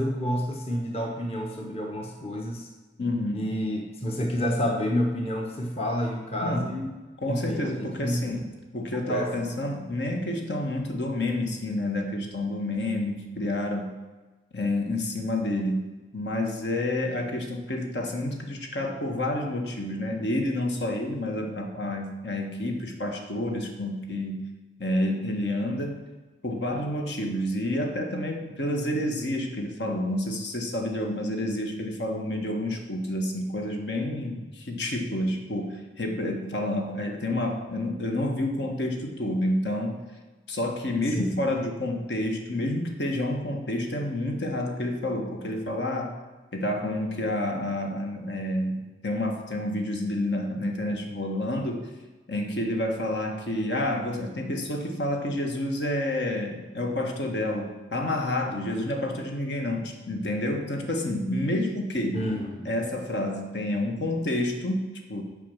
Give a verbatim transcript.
Eu gosto, assim, de dar opinião sobre algumas coisas. Uhum. E se você quiser saber minha opinião, você fala aí no caso. Uhum. Com certeza, porque assim, o que eu estava pensando, nem é questão muito do meme, sim, né? Da questão do meme que criaram é, em cima dele. Mas é a questão porque ele está sendo muito criticado por vários motivos, né? Ele, não só ele, mas a, a, a equipe, os pastores com que é, ele anda, por vários motivos. E até também pelas heresias que ele falou. Não sei se você sabe de algumas heresias que ele falou no meio de alguns cultos, assim, coisas bem ridículas, tipo, falando, é, tem uma, eu não vi o contexto todo, então, só que mesmo Sim. fora do contexto, mesmo que esteja um contexto, é muito errado o que ele falou, porque ele fala, ah, ele tá falando que a, a, a é, tem, uma, tem um videozinho dele na, na internet rolando, em que ele vai falar que, ah, tem pessoa que fala que Jesus é, é o pastor dela, tá amarrado, Jesus não é pastor de ninguém não, entendeu? Então, tipo assim, mesmo que hum. essa frase tenha um contexto, tipo,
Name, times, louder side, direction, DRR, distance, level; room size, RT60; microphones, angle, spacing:
voice 1, 0.0-2.7 3.3-6.9 7.3-8.2 9.1-9.3 41.1-41.4 62.1-62.7, equal, 35° left, 1 dB, 1.0 m, -29 dB
voice 2, 3.0-3.5 6.4-6.7 7.2-8.5 8.7-13.9 14.5-24.5 24.8-26.0 26.4-40.0 40.5-46.2 46.5-51.9 52.3-62.2 62.6-65.2, left 1 dB, 75° left, 2 dB, 1.5 m, -29 dB
8.5 x 5.2 x 7.4 m, 1.2 s
head